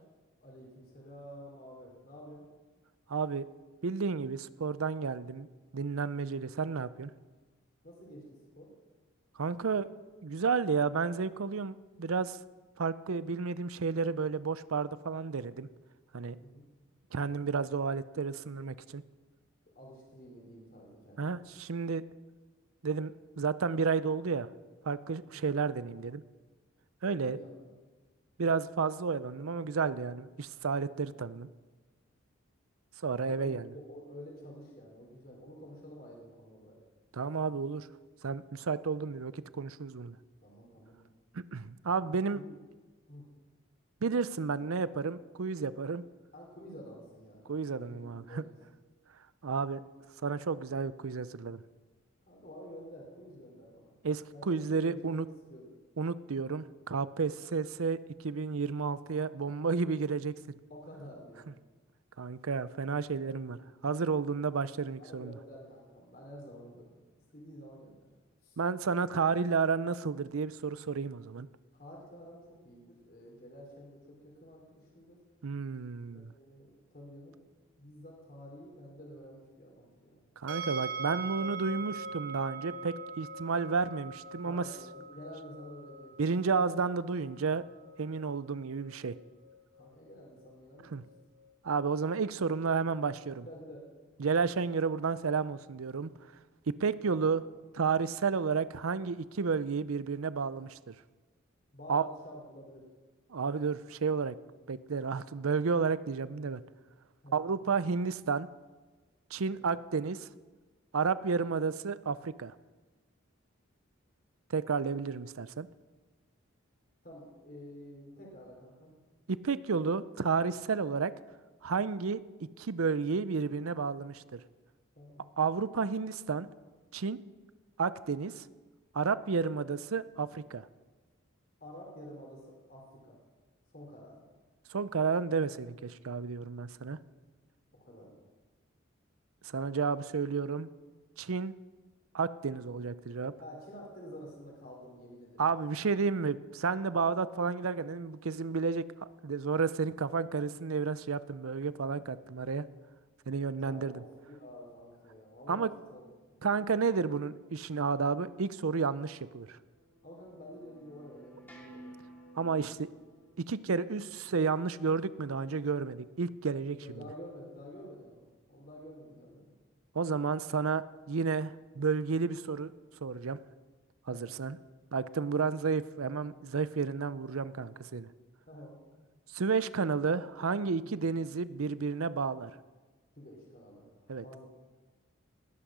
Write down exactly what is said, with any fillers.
Aleykümselam abi. Ne yapıyorsun? Abi bildiğin gibi spordan geldim. Dinlenmeceli. Sen ne yapıyorsun? Nasıl geçti spor? Kanka güzeldi ya. Ben zevk alıyorum. Biraz farklı bilmediğim şeyleri böyle boş barda falan denedim. Hı Hani hı. kendim biraz da o aletleri ısındırmak için. Alıştırayım mı diyeyim tarzı Ha, kendini. şimdi dedim zaten bir ay doldu ya. Farklı şeyler deneyeyim dedim. İyi Öyle yaptın. biraz fazla oyalandım ama güzeldi yani. İşsiz aletleri tanıdım. Sonra Güzel eve o, geldim. o, o öyle çalış yani o güzel. Onu konuşalım ayrı bir konu olarak. Tamam abi olur. Sen müsait oldun bir vakit konuşuruz bunu. Tamam tamam. Abi benim Şimdi hı. bilirsin ben ne yaparım? Quiz yaparım. Sen quiz adamsın ya. Quiz adamım abi. Biliriz. Abi sana çok güzel bir quiz hazırladım. Kanka bana gönder. Quiz gönder bana. Eski Ben de quizleri geliştirmek unut istiyorum. unut diyorum. K P S S iki bin yirmi altıya bomba gibi gireceksin. O kadar diyorsun. Kanka fena şeylerim var. Hazır olduğunda başlarım ilk Hadi sorumda. gönder kankam. Ben her zaman hazırım. İstediğin zaman gönder. Ben sana tarihle aran nasıldır diye bir soru sorayım o zaman. Tarihle aram çok iyidir. Ee, Celal Şengör çok yakın arkadaşımdır. Ee, Hmm. tabii canım. Bizzat tarihi benden öğrenmiş bir adamdır yani. Kanka bak ben bunu duymuştum daha önce. Pek ihtimal vermemiştim ama s- Aynen. Genelde insanlar öyle diyor. birinci ağızdan da duyunca emin olduğum gibi bir şey. Kanka genelde sana inanıyoruz. Abi o zaman ilk sorumla hemen başlıyorum. Gönder. Celal Şengör'e buradan selam olsun diyorum. İpek Yolu tarihsel olarak hangi iki bölgeyi birbirine bağlamıştır? A Balkan şart olabilir. Abi dur şey olarak bekle rahat ol. Bölge olarak diyeceğim de ben. Avrupa Hindistan, Çin Akdeniz, Arap Yarımadası Afrika. Tekrarlayabilirim istersen. Tamam. Ee, tekrarla kankam. İpek Yolu tarihsel olarak hangi iki bölgeyi birbirine bağlamıştır? A- Tamam. Avrupa Hindistan, Çin Akdeniz, Arap Yarımadası Afrika. Arap Yarımadası Afrika. Son karar. Son kararın demeseydin keşke abi diyorum ben sana. O kadar mı? Sana cevabı söylüyorum. Çin Akdeniz olacaktı cevap. Ya Çin Akdeniz arasında kaldım yemin ederim Abi bir ya. şey diyeyim mi? Sen de Bağdat falan giderken dedim bu kesin bilecek. Sonra senin kafan karışsın diye biraz şey yaptım. Bölge falan kattım araya. Seni Ya yönlendirdim. of ya kanka ya. Vallahi Ama tilt oldum. kanka nedir bunun işin adabı? İlk soru yanlış yapılır. Ama kanka bende de öyle bir olay var ya. Ama işte iki kere üst üste yanlış gördük mü daha önce görmedik. İlk gelecek Yo, daha şimdi. görmedim. Daha görmedim onu. Onu daha görmedim bende. O zaman sana yine bölgeli bir soru soracağım. Hazırsan. Baktım buran zayıf. Hemen zayıf yerinden vuracağım kanka seni. Tamam. Süveyş kanalı hangi iki denizi birbirine bağlar? Güveç kanalı. Evet. Mazlum.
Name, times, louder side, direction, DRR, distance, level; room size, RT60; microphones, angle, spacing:
voice 1, 0.4-2.5 7.8-8.7 16.4-16.7 19.8-21.4 27.3-27.7 33.2-36.8 40.4-41.0 42.3-42.5 43.1-43.2 46.3-48.5 52.3-53.9 54.3-55.7 60.7-61.5 65.0-67.0 67.3-68.1 68.4-68.6 71.7-75.2 76.1-77.4 77.8-80.3 81.4-81.5 81.8-82.0 84.4-86.2 89.8-91.0 93.4-93.8 97.1-97.4 101.7-102.9 107.2-107.4 109.5-109.7 117.0-118.9 125.0-125.3 131.6-133.2 133.7-134.2 137.7-138.2 143.4-145.9 153.6-155.6 155.9-156.4 160.0-161.9 166.8-169.5 174.1-174.4 175.4-175.7 178.5-178.8 180.8-181.0 183.1-184.5, equal, 45° left, -1 dB, 3.5 m, -50 dB
voice 2, 3.1-3.5 3.8-5.5 5.7-7.1 9.4-9.9 10.2-12.4 12.8-15.7 16.1-16.4 17.1-19.0 21.2-22.0 22.8-24.5 24.8-26.2 27.0-27.4 28.4-31.5 33.0-33.6 37.1-37.9 38.2-40.2 41.5-42.4 44.0-46.0 47.5-48.4 49.4-49.8 50.2-51.6 54.0-55.2 56.0-58.0 58.2-60.6 62.2-63.6 63.8-65.3 68.6-71.5 75.4-76.3 80.4-84.6 86.2-87.6 88.0-89.2 90.8-91.0 91.6-93.5 94.2-96.1 96.7-97.4 97.7-100.9 101.9-102.1 103.3-104.3 104.7-106.6 107.3-108.5 109.3-110.3 110.9-112.5 114.5-115.7 119.3-121.1 121.6-122.2 122.6-124.4 125.4-126.5 126.9-127.2 127.8-128.4 128.9-130.7 134.7-137.0 139.5-140.7 141.2-141.5 142.1-143.3 145.4-152.6 153.3-153.9 155.5-155.7 156.4-159.6 162.4-162.9 163.5-166.8 169.9-172.7 173.0-173.4 174.1-174.6 174.9-178.1 179.3-182.5 184.1-184.2, right 5 dB, 85° right, 16 dB, 0.6 m, -31 dB
sound 1, 80.5-93.5, right 4 dB, 65° right, 2.6 m, -44 dB
sound 2, 159.4-164.9, right 1 dB, 10° left, 3.3 m, -55 dB
19.5 x 10.5 x 6.2 m, 1.3 s
head